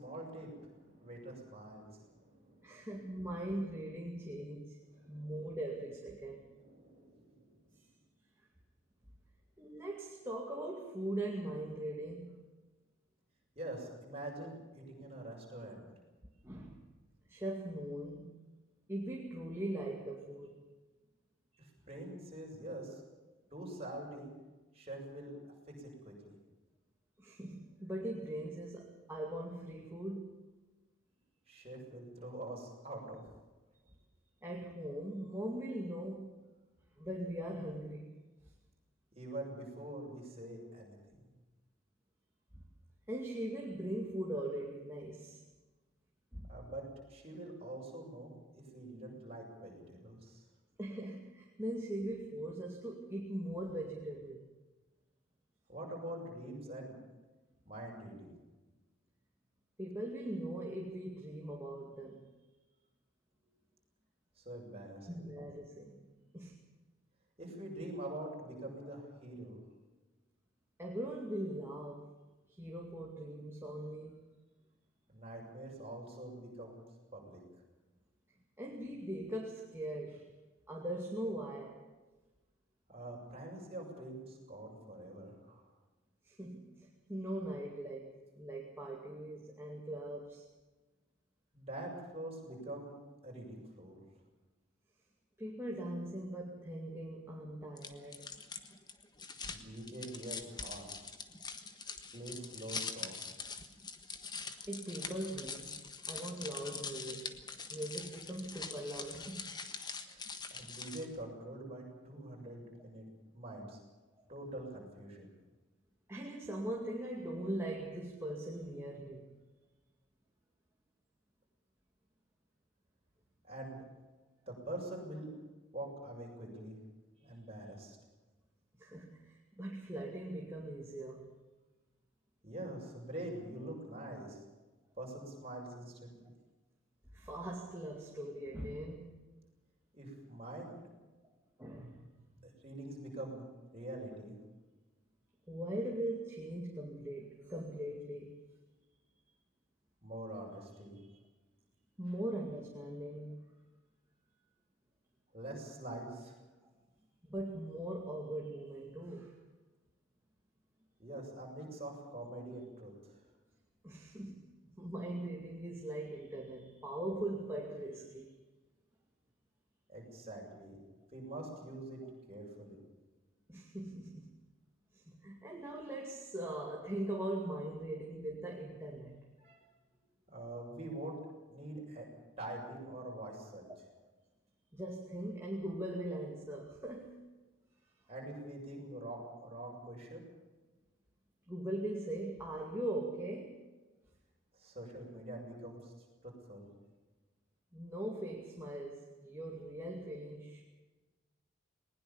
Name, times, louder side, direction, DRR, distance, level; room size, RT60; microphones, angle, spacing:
voice 1, 0.0-2.9 5.0-5.4 6.5-7.6 13.6-15.9 21.6-23.0 23.5-24.3 24.7-25.3 25.8-26.3 31.5-33.2 39.1-41.3 46.5-50.4 55.7-57.0 57.7-58.4 64.4-65.3 67.4-69.6 75.1-76.8 77.1-77.4 82.9-85.7 91.5-92.9 93.2-94.0 99.5-101.1 102.1-103.2 110.1-110.2 110.5-113.1 113.3-113.8 114.3-115.3 123.4-123.8 124.5-125.3 125.7-126.8 127.2-128.0 132.4-134.4 135.0-136.1 139.9-140.8 142.6-143.5 143.7-144.4 150.0-151.0 152.0-152.2 155.3-156.4 161.0-163.2 169.9-170.8 171.1-172.0 172.3-172.8 179.4-179.7 180.3-181.2 181.5-182.1 182.4-183.6 188.1-190.2 194.5-195.9 196.2-196.7, right 1 dB, 30° right, -1 dB, 7.1 m, -45 dB
voice 2, 2.6-4.8 5.1-6.5 9.6-12.4 16.4-16.8 17.3-18.4 18.9-20.6 27.2-30.4 34.4-36.3 37.0-38.1 43.1-45.4 46.3-46.5 50.8-54.5 59.8-62.2 65.1-66.1 66.3-66.6 70.8-72.1 72.5-74.2 78.6-80.3 80.7-81.9 86.2-90.4 95.4-98.3 104.7-107.4 107.7-109.5 114.2-114.3 116.1-119.4 128.8-131.3 137.1-139.1 141.6-142.2 145.5-148.4 152.0-153.5 157.3-159.4 163.8-164.5 164.8-168.3 173.5-174.3 174.9-179.2 184.7-187.2 191.5-193.6 197.7-200.6, right 1 dB, 10° right, -2 dB, 2.4 m, -41 dB
sound 1, 97.8-111.2, left 5 dB, 20° left, 1.4 m, -44 dB
20.5 x 20.5 x 7.1 m, 1.2 s
head